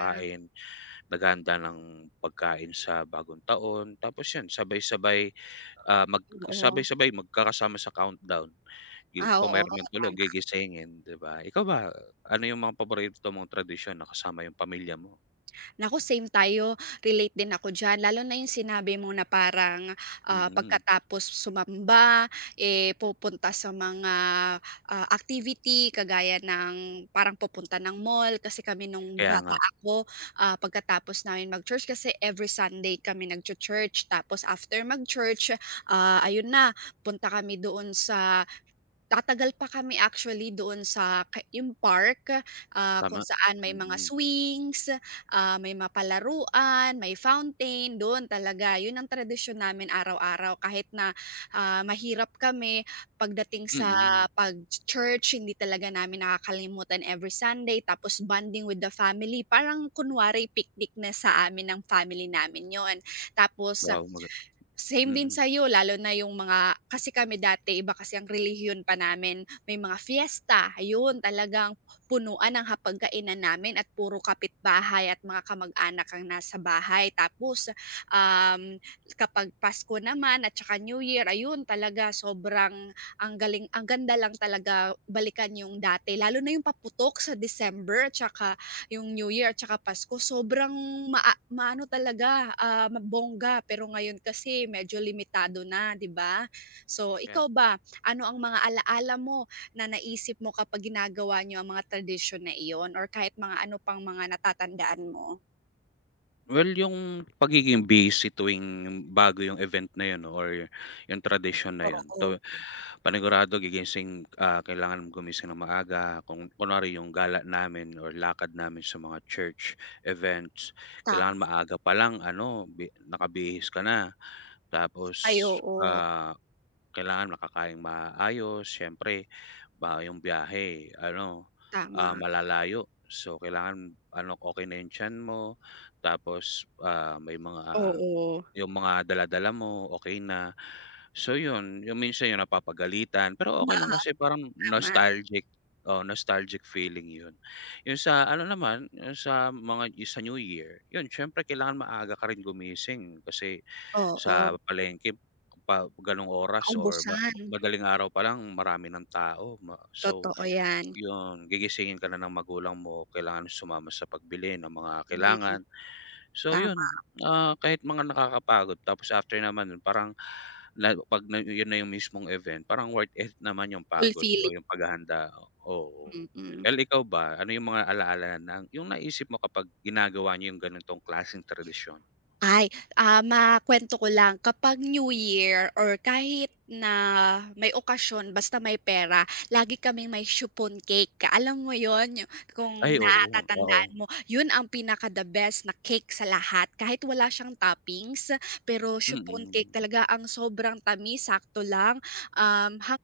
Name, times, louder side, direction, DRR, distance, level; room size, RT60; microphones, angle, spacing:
voice 1, 0.0-6.2 6.5-15.1 20.3-20.8 29.2-29.6 43.0-43.2 43.7-44.1 53.7-54.2 63.8-64.3 65.1-65.3 97.3-97.4 106.5-125.5 125.8-126.4 126.9-131.4 131.9-138.0 138.6-145.4 145.8-155.2 155.7-157.2 157.5-160.3 161.0-166.9 167.2-176.1 176.6-182.0 192.8-193.9 199.1-199.6, left 4 dB, 85° left, 1.5 m, -30 dB
voice 2, 6.5-6.8 9.2-10.2 15.5-38.6 39.1-60.5 60.8-64.4 64.8-71.7 72.1-74.4 74.6-86.6 87.0-97.8 98.0-105.4 111.8-112.3 121.1-121.3 125.2-126.0 131.7-132.2 137.7-138.4 143.6-144.0 144.6-145.0 153.9-154.5 156.6-157.5 160.0-161.0 165.1-165.4 166.5-167.0 174.0-174.5 176.1-176.7 182.4-203.0, right 4 dB, 55° right, 2.7 m, -27 dB
open air
head